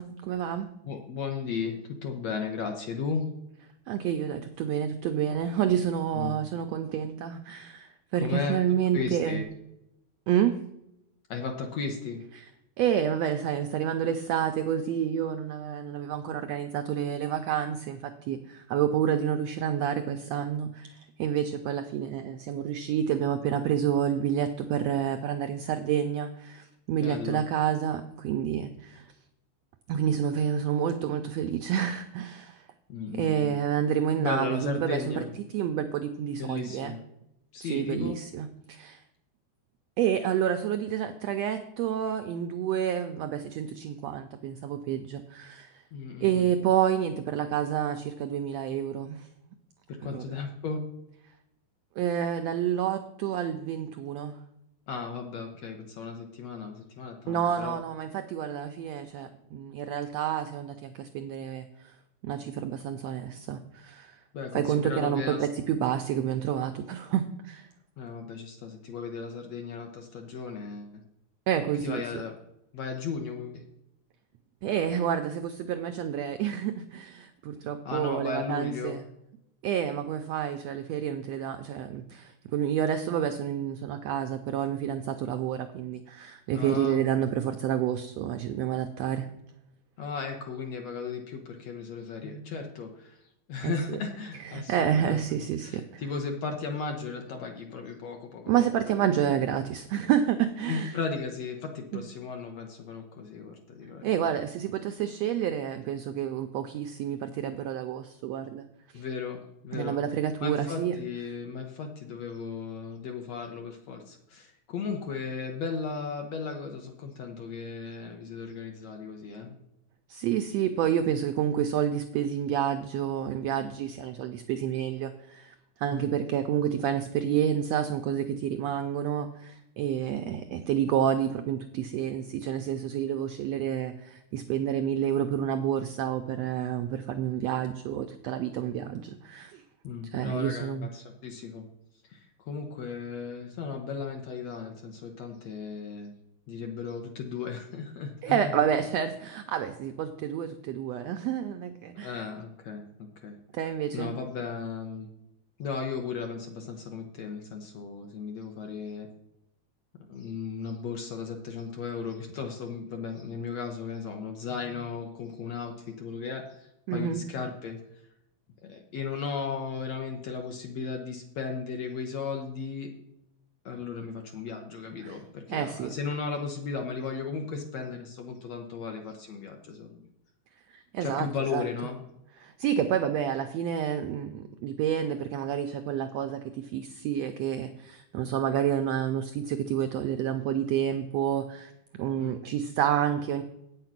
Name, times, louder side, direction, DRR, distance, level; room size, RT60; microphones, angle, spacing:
voice 1, 0.0-0.7 3.9-9.4 10.3-10.6 12.4-12.5 12.8-29.1 29.9-32.7 33.1-35.2 35.5-37.0 37.6-39.0 40.0-45.8 46.2-49.3 50.0-50.3 52.0-54.4 57.3-61.9 62.2-64.2 64.5-67.7 71.5-72.0 74.6-79.0 79.6-89.3 93.6-94.0 94.4-96.0 98.5-100.9 101.9-102.1 104.0-108.7 108.9-109.0 109.7-111.0 120.1-139.6 140.1-140.9 148.2-152.2 153.5-154.2 166.9-167.2 175.0-175.2 175.5-175.9 180.7-181.6 182.4-193.4, right 9 dB, 90° right, 7 dB, 1.4 m, -29 dB
voice 2, 0.8-3.3 6.2-6.4 8.2-8.6 8.9-9.4 11.3-12.2 27.0-27.5 32.9-33.5 34.2-35.3 36.3-37.0 37.5-38.2 45.9-46.5 49.9-50.8 54.9-57.8 64.3-65.5 68.0-71.0 71.8-72.3 72.7-73.6 77.9-79.0 86.5-87.0 90.0-93.2 93.5-98.9 100.7-104.1 108.9-110.0 110.4-119.6 125.9-126.1 139.8-141.7 142.0-146.1 146.5-148.6 152.0-152.8 153.2-153.4 153.9-155.1 155.6-159.1 160.1-167.8 168.6-172.9 173.7-180.1 181.0-182.0 192.2-192.4, left 5 dB, 70° left, 3 dB, 1.8 m, -35 dB
8.9 x 6.7 x 5.9 m, 0.83 s
omnidirectional pair, 3.6 m